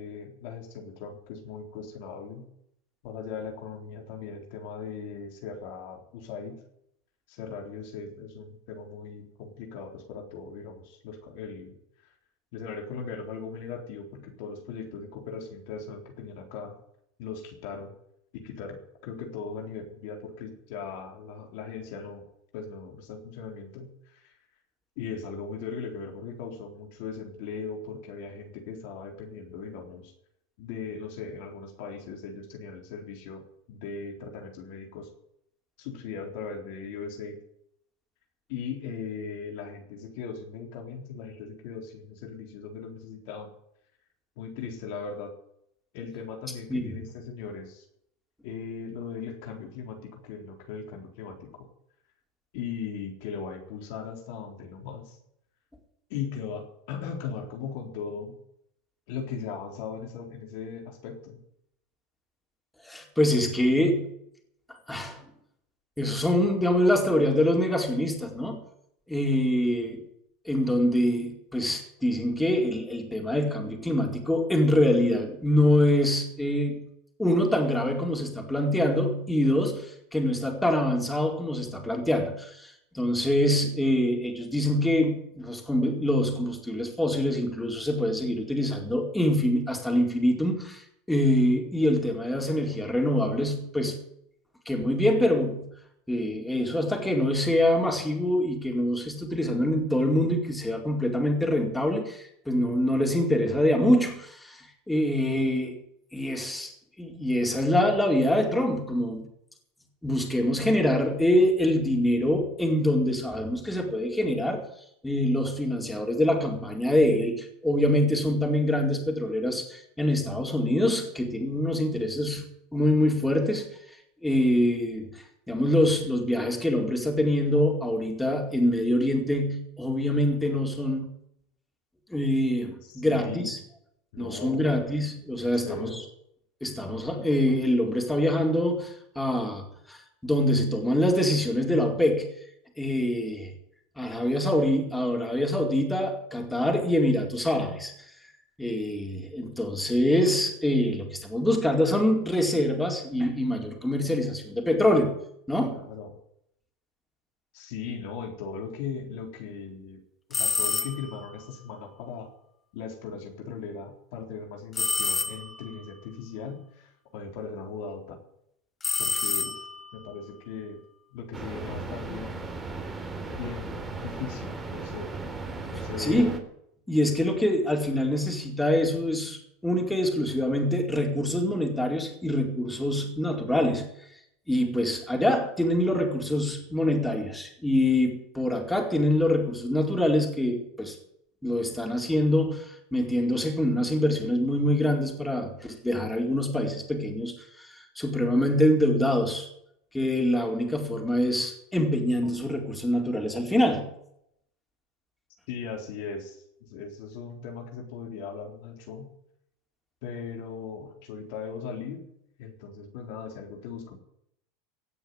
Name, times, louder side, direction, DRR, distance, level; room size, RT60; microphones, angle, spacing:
voice 1, 0.0-2.4 3.0-6.6 7.3-11.7 12.0-12.1 12.5-16.7 17.2-17.9 18.3-22.3 22.5-24.3 25.0-30.1 30.6-33.4 33.7-35.1 35.8-37.4 38.5-43.5 44.4-45.3 45.9-47.8 48.4-51.7 52.5-55.2 56.1-58.4 59.1-61.4 132.9-133.5 134.1-134.7 135.5-136.1 155.6-156.2 157.5-160.0 160.3-162.3 162.7-168.2 169.0-169.5 169.9-170.8 171.1-172.5 173.3-175.1 175.7-176.3 205.5-209.1 210.0-212.1 212.4-214.0, left 6 dB, 70° left, 3 dB, 3.8 m, -38 dB
voice 2, 46.7-47.0 62.8-64.1 64.9-65.2 66.0-68.6 69.1-70.0 70.4-76.8 77.2-90.8 91.1-94.0 94.7-95.7 96.1-105.8 106.1-106.7 107.0-109.3 110.0-114.6 115.0-122.4 122.7-123.7 124.2-131.1 132.1-133.6 134.2-136.0 136.6-142.3 142.8-143.5 144.0-147.9 148.6-155.1 155.5-155.8 176.0-176.4 176.9-183.8 184.5-190.9 191.4-199.5 199.9-203.9, left 1 dB, 5° left, 2 dB, 4.5 m, -25 dB
sound 1, 160.3-161.2 164.8-165.7 168.8-170.0, left 4 dB, 20° left, 1.7 m, -28 dB
sound 2, 171.3-176.4, right 3 dB, 15° right, 3.5 m, -36 dB
18.0 x 6.9 x 9.5 m, 0.73 s
supercardioid pair, 105°, 0 cm